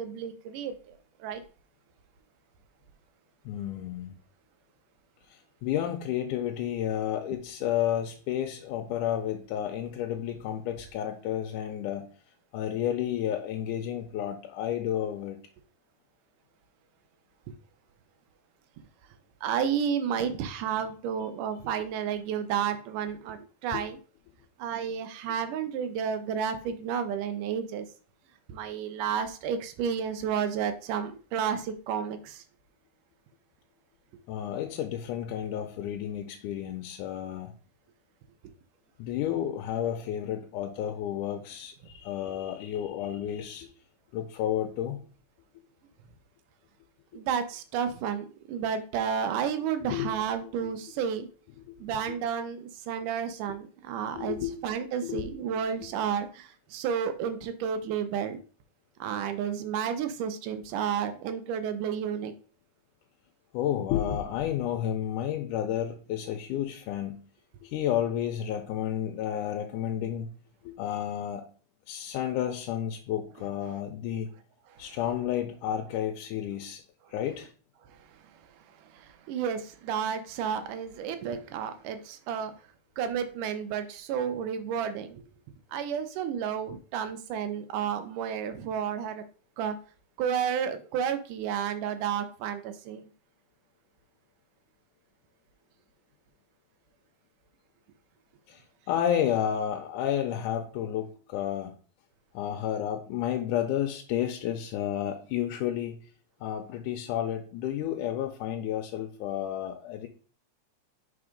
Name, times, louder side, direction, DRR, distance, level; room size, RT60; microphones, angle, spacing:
voice 1, 0.0-1.4 19.4-24.0 24.6-27.9 28.5-32.4 47.1-51.3 51.8-54.4 54.6-58.4 59.0-62.3 74.7-75.0 77.9-82.5 83.0-85.2 85.7-89.2 89.6-89.8 90.2-93.1, right 8 dB, 85° right, 9 dB, 2.3 m, -31 dB
voice 2, 3.5-4.1 5.3-12.1 12.5-15.4 23.7-23.8 34.3-37.5 39.0-43.7 44.1-45.0 49.8-50.1 50.6-50.7 51.7-51.8 54.2-54.5 55.0-55.3 63.5-67.2 67.6-70.3 70.6-71.4 71.9-74.3 74.8-76.8 77.1-77.5 98.5-101.7 102.3-106.0 106.4-110.1, left 10 dB, 90° left, 4 dB, 2.2 m, -31 dB
4.8 x 4.4 x 5.1 m, 0.39 s
omnidirectional pair, 3.6 m